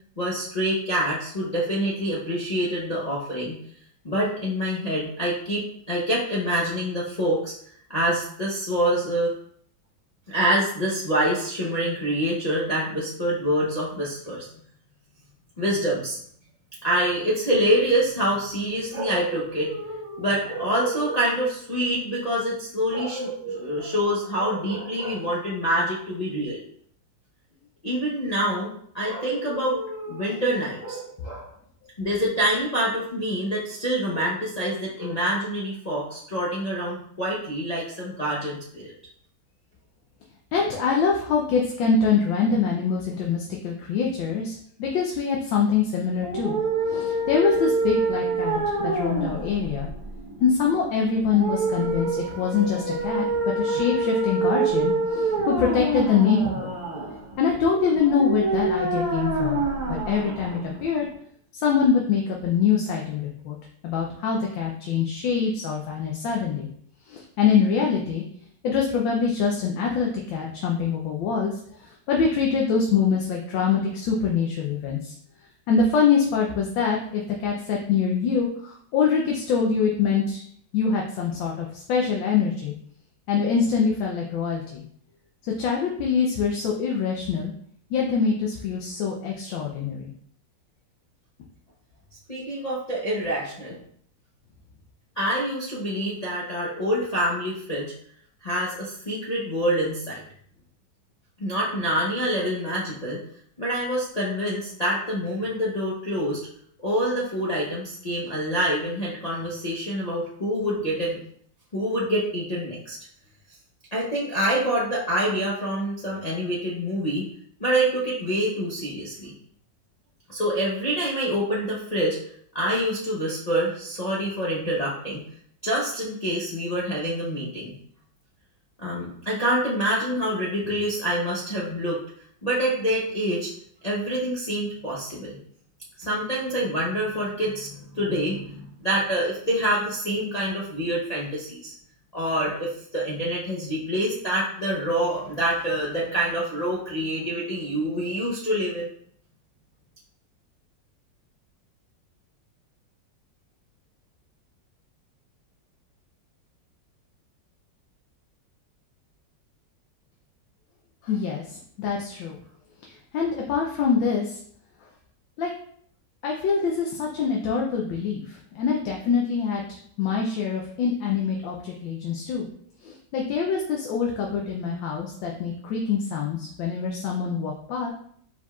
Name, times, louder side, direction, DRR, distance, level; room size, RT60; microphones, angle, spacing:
voice 1, 0.2-3.6 4.0-7.5 7.9-9.3 10.3-14.5 15.6-16.2 16.8-26.6 27.8-28.7 28.9-31.5 32.0-38.9 92.3-93.8 95.2-97.9 98.4-100.2 101.4-103.2 103.6-106.4 106.8-111.2 111.7-113.0 113.9-117.2 117.6-119.3 120.3-122.2 122.5-125.2 125.6-127.7 128.8-132.0 132.4-133.5 133.8-135.4 136.0-141.7 142.1-148.9, equal, 60° left, -7 dB, 0.4 m, -26 dB
voice 2, 40.5-46.6 46.9-49.9 50.4-56.7 57.4-61.1 61.6-63.6 63.8-66.7 67.1-68.2 68.6-71.5 71.8-75.1 75.7-80.4 80.7-82.7 83.3-84.8 85.6-87.5 87.9-90.1 161.0-162.4 163.1-164.4 165.4-165.5 166.2-169.6 170.0-172.5 172.8-177.9, left 6 dB, 85° left, -1 dB, 1.4 m, -24 dB
sound 1, 46.2-61.1, right 2 dB, 55° right, 0.4 m, -27 dB
4.6 x 4.2 x 2.3 m, 0.64 s
omnidirectional pair, 2.0 m